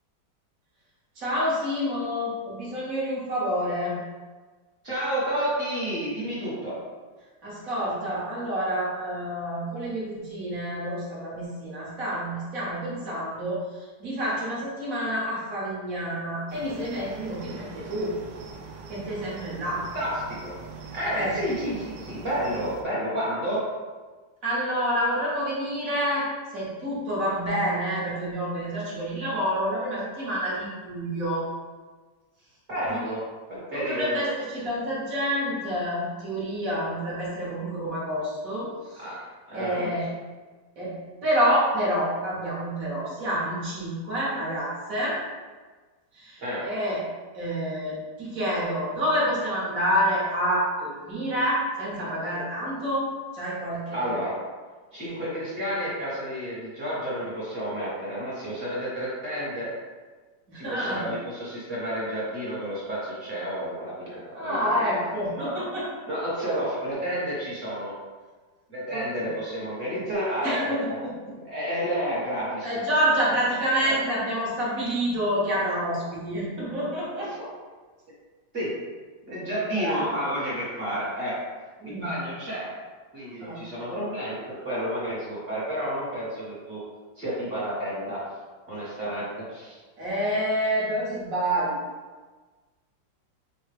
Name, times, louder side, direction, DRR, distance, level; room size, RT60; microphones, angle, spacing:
voice 1, 1.2-4.0 7.4-18.1 18.9-19.8 21.1-21.4 21.6-21.7 24.4-31.5 32.9-33.0 33.7-39.1 39.5-40.1 40.8-45.2 46.1-47.0 47.3-53.1 53.3-54.2 60.5-61.1 64.3-65.9 68.9-69.4 70.4-71.3 72.6-77.5 79.3-79.4 79.7-80.0 81.8-82.1 83.4-83.6 90.0-91.8, equal, 55° right, -7 dB, 1.4 m, -28 dB
voice 2, 4.8-6.7 19.6-20.6 20.9-23.6 32.7-33.2 33.5-34.2 39.0-39.1 39.5-39.9 46.4-46.6 53.9-54.3 54.9-59.7 60.5-65.0 65.3-65.5 66.1-67.9 68.7-71.0 71.4-72.7 73.8-73.9 78.5-78.7 79.3-81.3 81.8-82.7 83.1-86.8 87.2-88.2 88.7-89.8, equal, 35° right, -8 dB, 1.2 m, -30 dB
Cricket, 16.5-22.8, right 4 dB, 70° right, 1.0 m, -43 dB
5.4 x 2.1 x 3.3 m, 1.4 s
omnidirectional pair, 2.0 m